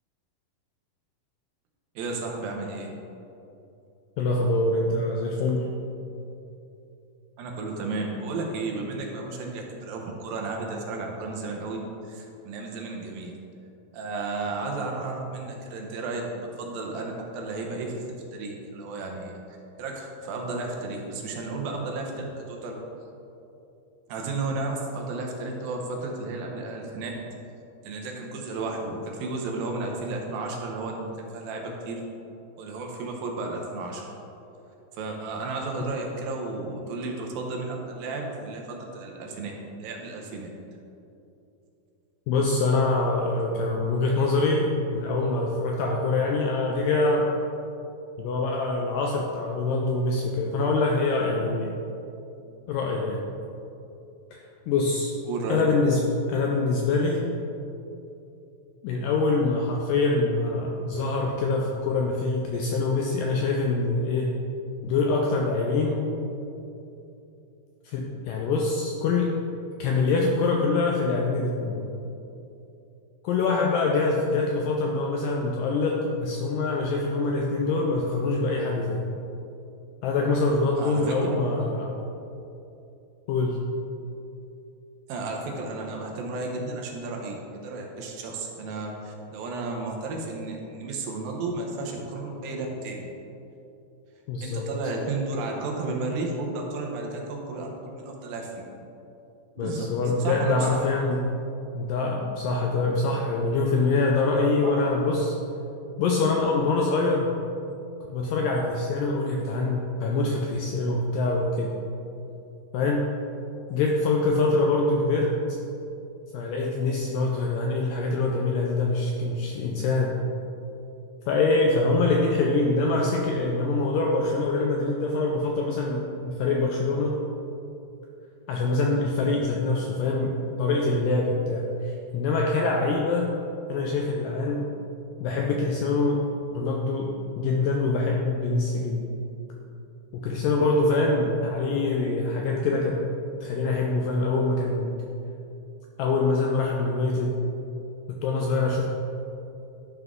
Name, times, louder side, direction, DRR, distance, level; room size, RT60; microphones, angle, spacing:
voice 1, 2.0-2.9 7.4-11.8 12.0-13.3 13.9-18.0 18.3-22.7 24.1-27.1 27.8-32.0 32.6-34.1 34.9-39.5 39.8-40.5 55.2-55.9 80.8-81.4 85.1-93.1 94.4-98.7 99.6-99.9 100.2-100.9 104.6-104.7, right 3 dB, 75° right, 1 dB, 2.5 m, -33 dB
voice 2, 4.2-5.7 42.3-47.3 48.2-51.7 52.7-53.2 54.3-55.1 55.5-56.0 56.3-57.2 58.8-64.3 64.8-66.1 67.9-69.3 69.8-71.9 73.2-79.0 80.0-82.0 83.3-83.6 94.3-94.7 99.6-101.2 101.7-105.3 106.0-107.3 108.1-111.7 112.7-113.1 113.7-115.4 116.3-120.2 121.3-127.2 128.5-133.3 133.7-134.7 135.2-136.2 136.5-139.0 140.1-143.0 143.4-144.9 146.0-147.4 148.2-148.8, left 3 dB, 85° left, 0 dB, 1.9 m, -24 dB
11.5 x 5.6 x 3.7 m, 2.8 s
omnidirectional pair, 4.5 m